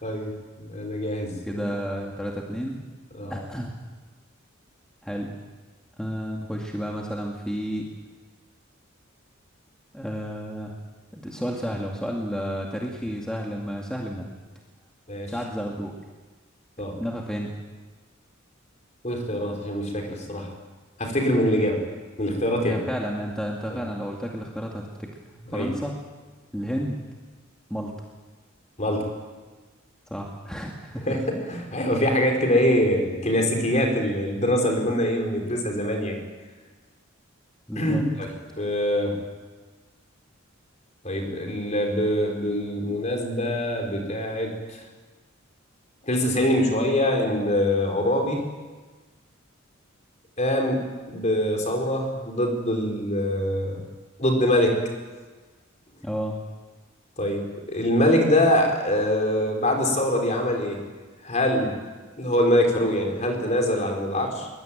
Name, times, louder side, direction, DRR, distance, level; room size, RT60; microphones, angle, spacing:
voice 1, 0.0-1.6 3.1-3.4 15.1-15.3 16.8-17.0 19.0-20.5 21.0-21.8 22.2-22.8 23.7-23.8 25.5-25.7 28.8-29.1 31.1-36.2 37.8-39.2 41.0-44.8 46.0-48.4 50.4-53.8 54.2-54.8 57.2-60.8 61.2-61.8 62.2-64.5, left 1 dB, 35° left, 3 dB, 5.1 m, -24 dB
voice 2, 1.5-2.8 3.3-3.7 5.0-5.3 6.0-7.9 9.9-10.7 11.1-14.3 15.3-15.9 17.0-17.5 22.6-25.1 25.5-25.9 26.5-27.0 27.7-27.9 30.1-31.2 37.7-38.0 56.0-56.4, equal, 5° left, -2 dB, 2.2 m, -31 dB
22.5 x 21.0 x 9.1 m, 1.3 s
head